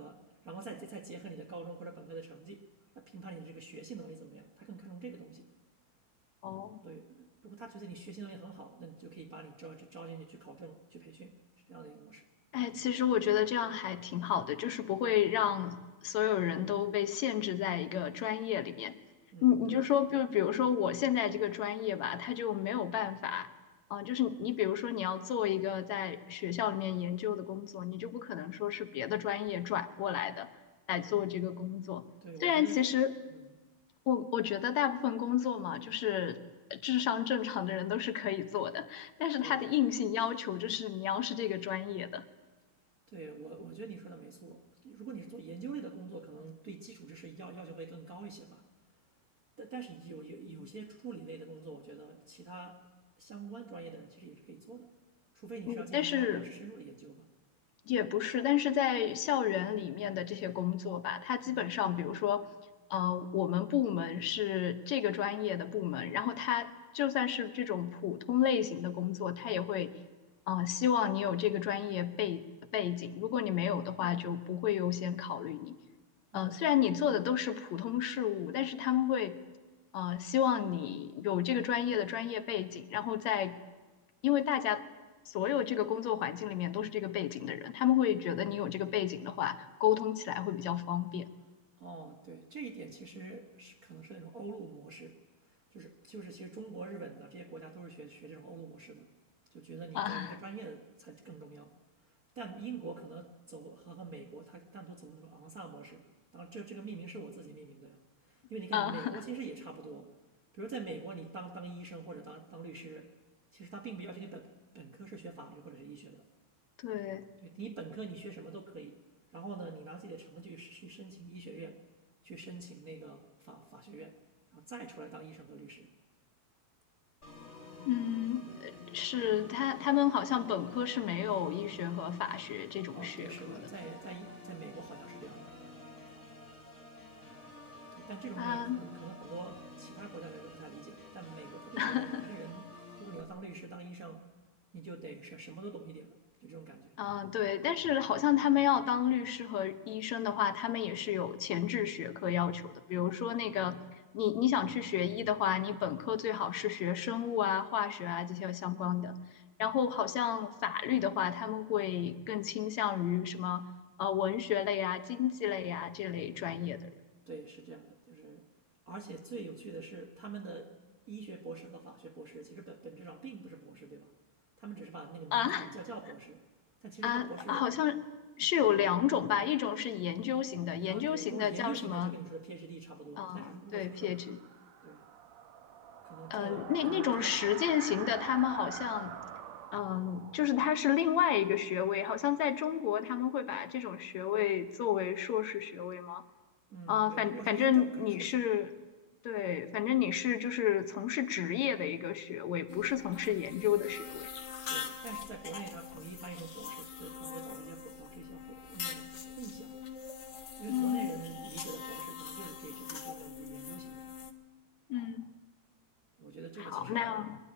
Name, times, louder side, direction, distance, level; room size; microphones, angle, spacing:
voice 1, 0.0-2.7 2.9-5.5 6.8-11.4 11.7-12.3 19.3-19.8 20.1-20.2 30.9-31.3 32.2-32.8 33.3-33.5 39.4-39.7 43.1-48.6 49.6-52.9 53.2-54.9 55.3-57.3 61.4-61.7 74.0-74.2 76.3-76.6 91.8-99.1 99.5-101.8 102.3-106.0 106.3-110.1 110.5-113.1 113.5-116.3 117.4-119.0 119.3-121.8 122.2-124.2 124.5-125.9 128.5-128.6 132.9-135.5 137.9-142.7 143.0-144.3 144.7-147.0 153.6-153.8 167.3-168.5 168.9-170.8 171.1-174.1 174.6-176.4 176.8-177.7 178.7-178.8 180.9-184.3 184.8-185.1 186.0-187.4 196.7-198.4 204.7-209.8 210.6-214.1 216.2-217.2, right 4 dB, 45° right, 1.3 m, -46 dB
voice 2, 6.4-6.8 12.5-19.0 19.4-23.5 23.9-30.5 30.9-32.0 32.4-33.2 34.1-36.4 36.7-42.2 50.6-50.7 55.7-56.4 57.9-62.4 62.9-69.9 70.5-72.5 72.7-75.8 76.3-79.4 79.9-83.6 84.2-84.8 85.3-91.3 100.0-100.4 108.7-109.2 116.8-117.3 127.9-133.6 138.4-138.8 141.8-142.3 147.0-153.8 154.1-159.2 159.6-163.6 164.0-166.9 175.3-175.7 177.0-178.0 178.4-182.1 183.2-184.4 186.3-189.1 189.7-196.2 196.9-198.7 199.2-204.3 210.7-211.2 214.9-215.2 216.6-217.4, left 11 dB, 70° left, 2.2 m, -31 dB
Organ, 127.2-143.2, left 3 dB, 20° left, 5.9 m, -51 dB
sound 1, 183.5-192.2, right 10 dB, 70° right, 2.1 m, -46 dB
sound 2, 202.7-214.3, left 7 dB, 45° left, 1.6 m, -43 dB
23.0 x 21.0 x 9.9 m
omnidirectional pair, 3.4 m